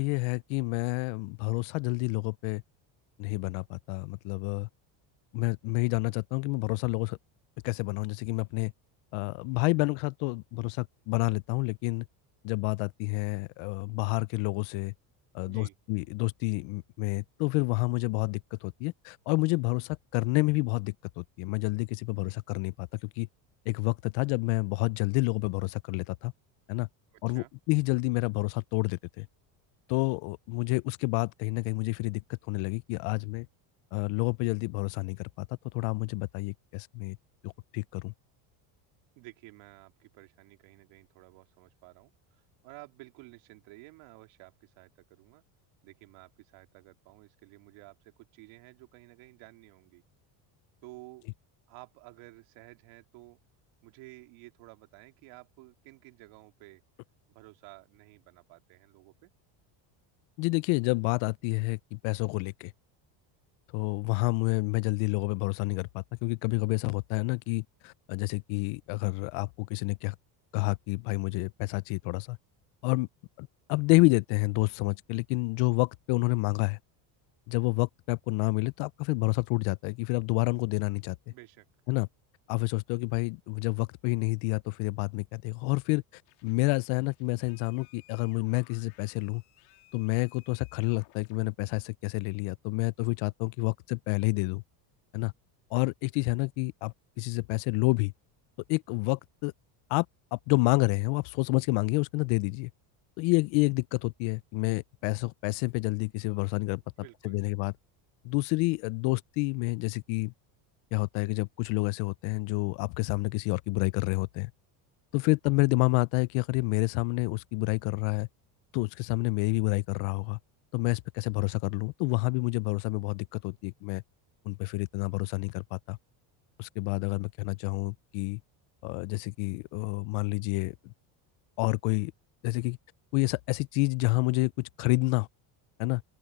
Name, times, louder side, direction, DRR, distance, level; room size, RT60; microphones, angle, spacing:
voice 1, 0.0-2.6 3.2-4.7 5.3-7.2 7.6-8.7 9.1-12.0 12.4-14.9 15.3-23.3 23.7-26.3 26.7-26.9 27.2-29.3 29.9-33.5 33.9-35.5 35.7-37.2 37.4-38.1 60.4-62.7 63.7-70.1 70.5-72.4 72.8-73.1 73.4-76.8 77.5-81.2 81.9-82.1 82.5-86.0 86.4-89.4 89.9-94.6 95.1-95.3 95.7-98.1 98.7-99.5 99.9-100.1 100.3-102.7 103.2-106.8 107.2-107.7 108.2-110.3 110.9-114.5 115.1-118.3 118.7-120.4 120.7-124.0 124.4-126.0 126.6-128.4 128.8-130.9 131.6-132.1 132.4-132.8 133.1-135.3 135.8-136.0, left 25 dB, 70° left, 0.7 m, -29 dB
voice 2, 39.2-45.4 45.8-50.0 50.8-51.3 51.7-53.4 53.8-56.8 57.3-59.3 81.3-81.6 107.0-107.4, right 21 dB, 70° right, 2.6 m, -52 dB
sound 1, 86.2-91.4, left 25 dB, 85° left, 3.4 m, -61 dB
open air
cardioid pair, 160°, 49 cm